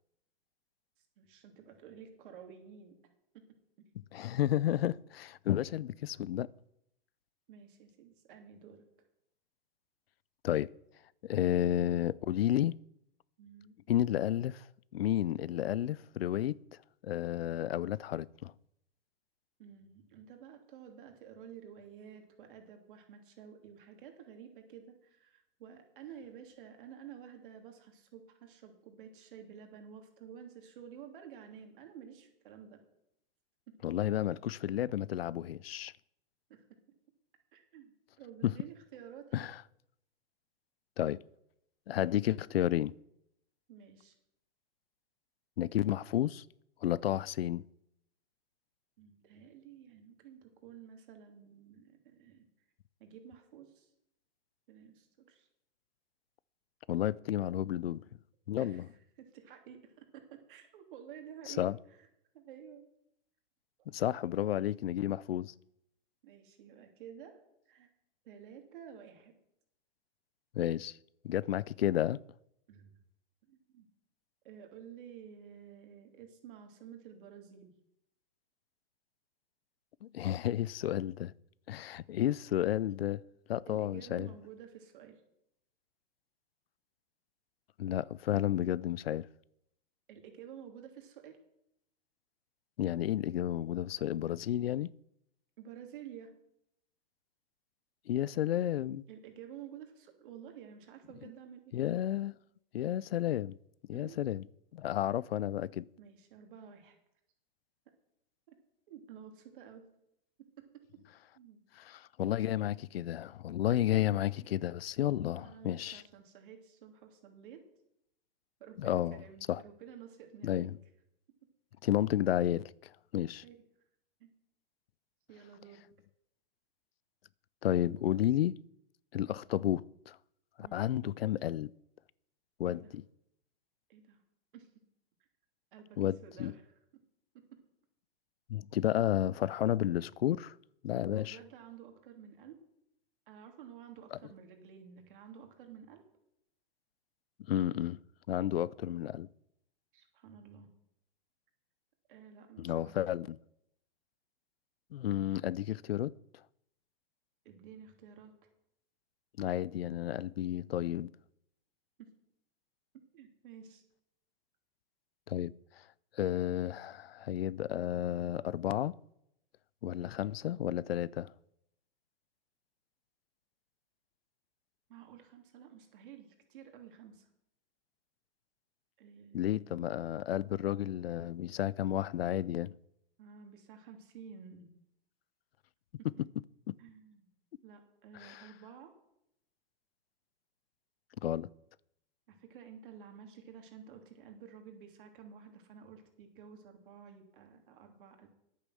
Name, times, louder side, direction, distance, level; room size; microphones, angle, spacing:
voice 1, 1.2-3.0 7.5-8.9 13.4-13.7 19.6-32.8 36.5-36.6 37.5-39.5 43.7-44.1 49.0-52.5 53.0-53.9 54.7-55.5 58.6-58.8 59.2-61.7 62.3-62.9 66.2-67.3 67.7-67.9 68.2-69.3 72.7-73.0 73.4-73.9 74.4-77.7 83.7-85.2 90.1-91.4 95.6-96.3 99.1-101.7 103.9-104.2 106.0-106.9 108.5-108.6 108.9-109.8 111.3-111.6 114.1-114.5 115.1-117.6 118.6-120.7 123.4-123.6 124.2-124.3 125.3-125.8 130.6-130.9 132.7-132.9 133.9-134.2 134.5-134.7 135.7-136.6 141.1-142.6 143.3-146.0 149.9-150.7 152.1-153.0 157.4-158.3 162.0-162.1 163.1-163.8 174.9-177.3 179.0-180.1 183.2-184.7 186.0-186.1 186.8-187.3 187.6-188.9 192.3-198.3, right 8 dB, 60° right, 2.8 m, -52 dB
voice 2, 4.1-6.5 10.4-10.7 11.2-12.7 13.9-14.7 14.9-16.6 17.0-18.5 33.8-35.9 38.4-38.5 39.3-39.6 41.0-41.2 41.9-42.9 45.6-46.4 46.8-47.6 56.9-58.0 58.5-58.8 61.5-61.8 63.9-65.5 70.5-71.0 71.2-72.2 80.0-81.3 81.7-83.2 83.5-84.3 87.8-89.3 92.8-94.9 98.1-99.0 101.7-102.4 102.7-103.6 103.9-104.5 104.7-105.9 111.8-116.0 118.8-119.6 120.4-120.7 121.8-123.4 127.6-128.6 129.1-130.2 130.6-131.7 132.6-133.0 136.0-136.5 138.5-140.5 140.8-141.4 144.1-144.2 147.5-148.0 148.3-149.3 152.6-153.4 154.9-156.1 159.4-161.1 165.3-165.5 166.2-169.0 169.8-171.3 179.3-182.7 186.7-186.8 188.2-188.5 191.2-191.5, left 12 dB, 85° left, 0.5 m, -32 dB
9.9 x 8.7 x 6.3 m
hypercardioid pair, 135°, 29 cm